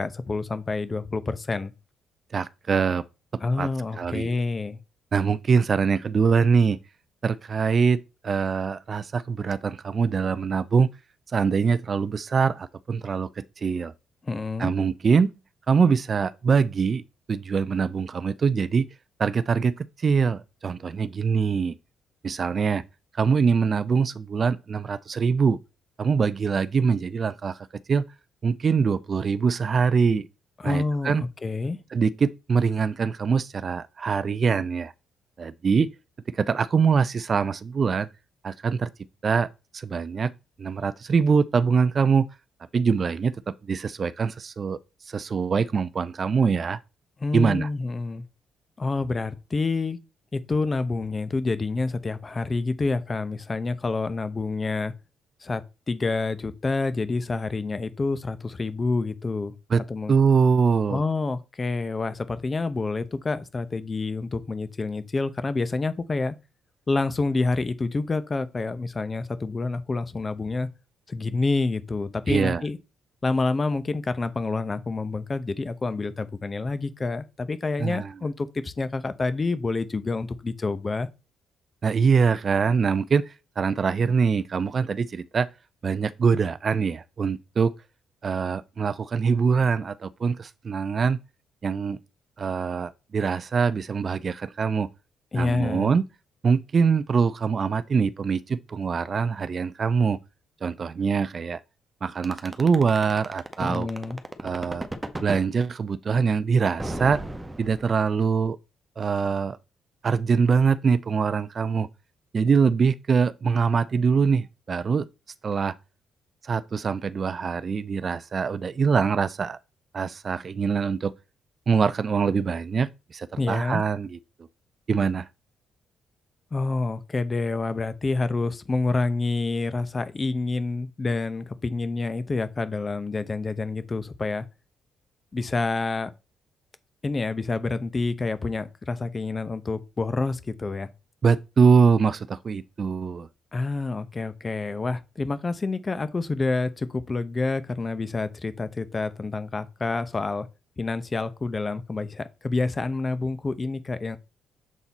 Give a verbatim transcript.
sepuluh sampai dua puluh persen. Cakep, tepat Oh, oke. sekali. Nah, mungkin saran yang kedua nih, terkait, eee, rasa keberatan kamu dalam menabung seandainya terlalu besar ataupun terlalu kecil. Nah, Mhm. mungkin kamu bisa bagi tujuan menabung kamu itu jadi target-target kecil. Contohnya gini, misalnya kamu ingin menabung sebulan enam ratus ribu, kamu bagi lagi menjadi langkah-langkah kecil mungkin dua puluh ribu sehari. Nah, itu Oh, kan oke. sedikit meringankan kamu secara harian ya. Jadi, ketika terakumulasi selama sebulan, akan tercipta sebanyak enam ratus ribu tabungan kamu. Tapi jumlahnya tetap disesuaikan sesu sesuai kemampuan kamu ya. Gimana? Mmm, mhm. Oh, berarti itu nabungnya itu jadinya setiap hari gitu ya, Kak? Misalnya kalau nabungnya sat tiga juta jadi seharinya itu seratus ribu gitu atau mung Betul. oh, oke. Wah, sepertinya boleh tuh, Kak, strategi untuk menyicil-nyicil karena biasanya aku kayak langsung di hari itu juga, Kak, kayak misalnya satu bulan aku langsung nabungnya segini gitu, tapi Iya. nanti lama-lama mungkin karena pengeluaran aku membengkak jadi aku ambil tabungannya lagi, Kak. Tapi kayaknya Nah untuk tipsnya Kakak tadi boleh juga untuk dicoba. nah iya kan. Nah mungkin saran terakhir nih, kamu kan tadi cerita banyak godaan ya untuk, eee, melakukan hiburan ataupun kesenangan yang, eee, dirasa bisa membahagiakan kamu. Iya. Namun, mungkin perlu kamu amati nih pemicu pengeluaran harian kamu. Contohnya kayak makan-makan keluar atau, Mmm, eee, belanja kebutuhan yang dirasa tidak terlalu, eee, urgent banget nih pengeluaran kamu. Jadi lebih ke mengamati dulu nih, baru setelah satu sampai dua hari dirasa udah hilang rasa rasa keinginan untuk mengeluarkan uang lebih banyak, bisa iya. tertahan gitu. Gimana? Oh, oke deh. Wah, berarti harus mengurangi rasa ingin dan kepinginnya itu ya, Kak, dalam jajan-jajan gitu supaya bisa ini ya, bisa berhenti kayak punya rasa keinginan untuk boros gitu ya? Betul, maksud aku itu. Ah, oke oke. Wah, terima kasih nih Kak, aku sudah cukup lega karena bisa cerita-cerita tentang Kakak soal finansialku dalam kebaisa kebiasaan menabungku ini Kak, yang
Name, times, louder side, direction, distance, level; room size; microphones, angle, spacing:
voice 1, 0.0-1.7 3.4-4.8 14.2-14.7 30.6-31.8 47.2-48.2 48.8-50.0 50.3-54.9 55.4-59.5 59.9-60.2 60.9-66.4 66.9-70.7 71.1-72.8 73.2-81.1 95.3-95.9 103.6-104.2 123.4-123.8 126.5-134.5 135.3-136.1 137.0-140.9 143.5-150.5 150.8-154.2, left 3 dB, 30° left, 0.8 m, -28 dB
voice 2, 2.3-3.0 3.6-3.7 4.0-4.4 5.1-6.8 7.2-10.9 11.3-13.9 14.6-15.3 15.7-17.0 17.3-18.9 19.2-21.8 22.2-22.8 23.2-25.6 26.0-28.1 28.4-30.3 30.6-31.2 31.9-34.9 35.4-35.9 36.3-38.1 38.4-38.9 39.2-39.5 39.7-40.3 40.6-42.3 42.7-44.8 45.1-46.8 47.3-47.7 59.7-59.8 60.1-61.0 72.3-72.6 77.8-78.1 81.8-85.5 85.8-87.7 88.2-91.2 91.6-92.0 92.4-94.9 95.3-96.1 96.4-100.2 100.6-101.6 102.0-103.9 104.4-104.9 105.2-107.2 107.6-108.6 109.0-109.6 110.0-111.9 112.3-115.1 115.4-115.7 116.4-119.6 119.9-121.1 121.7-124.2 124.9-125.3 141.2-143.3, right 5 dB, 40° right, 0.4 m, -23 dB
sound 1, 102.2-105.5 106.8-108.2, right 1 dB, 15° right, 0.9 m, -34 dB
7.3 x 4.0 x 4.1 m
cardioid pair, 90°, 0 cm